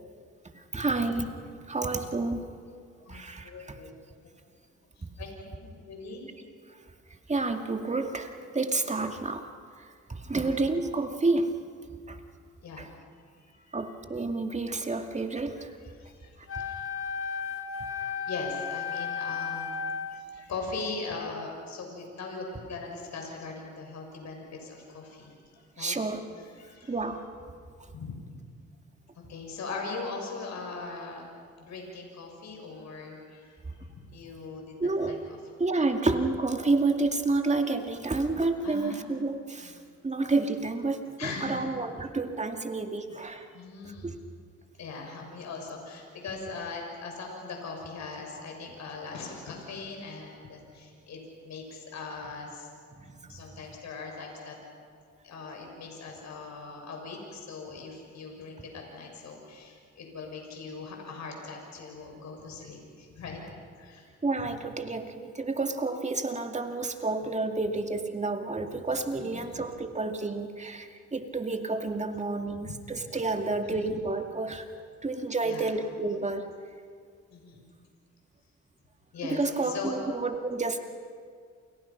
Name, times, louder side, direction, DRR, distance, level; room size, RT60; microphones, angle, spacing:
voice 1, 0.5-1.4 1.7-2.5 3.1-3.5 7.3-9.5 10.1-11.5 12.1-12.2 12.8-12.9 13.7-15.7 25.8-26.2 26.9-27.2 34.8-35.2 35.6-39.8 40.0-43.5 44.0-44.2 53.0-53.4 64.2-74.7 75.0-76.5 79.2-80.8, right 3 dB, 25° right, 5 dB, 2.2 m, -29 dB
voice 2, 3.1-3.9 5.0-5.3 5.9-6.3 12.6-12.9 13.1-13.9 15.8-16.3 16.6-16.9 18.3-26.0 26.4-26.9 27.9-28.2 29.2-31.2 31.6-35.4 38.6-39.1 39.6-39.8 41.2-41.7 43.3-44.1 44.8-52.7 53.3-54.6 55.1-63.4 63.8-64.1 64.4-64.5 68.6-68.7 69.2-69.6 72.6-72.7 73.6-74.0 75.4-75.7 77.3-77.6 79.1-79.9, left 4 dB, 65° left, 1 dB, 6.9 m, -40 dB
Wind instrument woodwind instrument, 16.5-20.3, left 6 dB, 45° left, 1.8 m, -34 dB
29.0 x 28.5 x 6.0 m, 2.1 s
cardioid pair, 90°, 30 cm